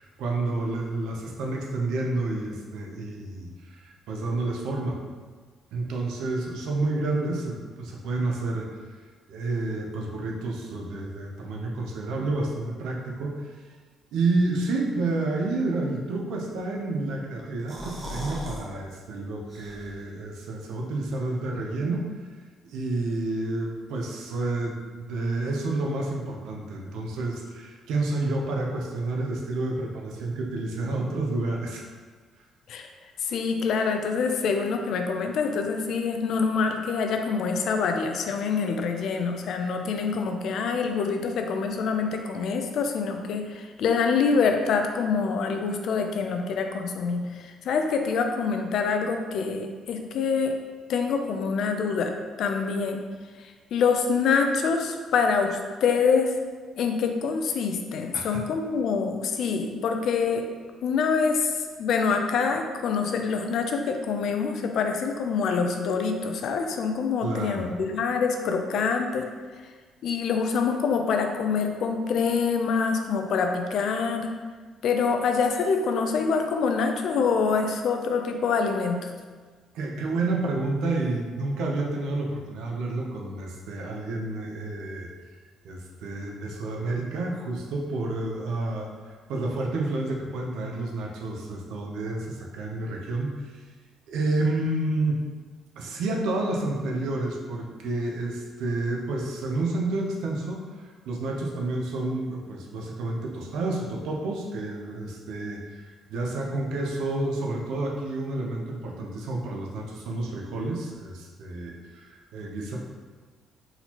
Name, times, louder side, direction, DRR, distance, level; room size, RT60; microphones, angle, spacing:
voice 1, 0.0-5.0 5.7-8.8 9.3-13.6 14.1-22.1 22.6-31.8 58.1-58.4 67.2-67.8 79.7-85.1 85.6-93.6 94.1-95.2 95.8-112.8, right 2 dB, 80° right, 0 dB, 0.7 m, -30 dB
sound 1, 17.4-18.6 19.0-19.1 19.5-20.2, equal, 40° right, 0.9 m, -38 dB
voice 2, 33.2-50.6 50.9-52.1 52.4-53.0 53.4-56.3 56.8-60.4 60.8-69.2 70.0-74.3 74.8-79.1, left 5 dB, 60° left, 4 dB, 0.5 m, -25 dB
4.2 x 4.0 x 2.9 m, 1.5 s
cardioid pair, 150°, 0 cm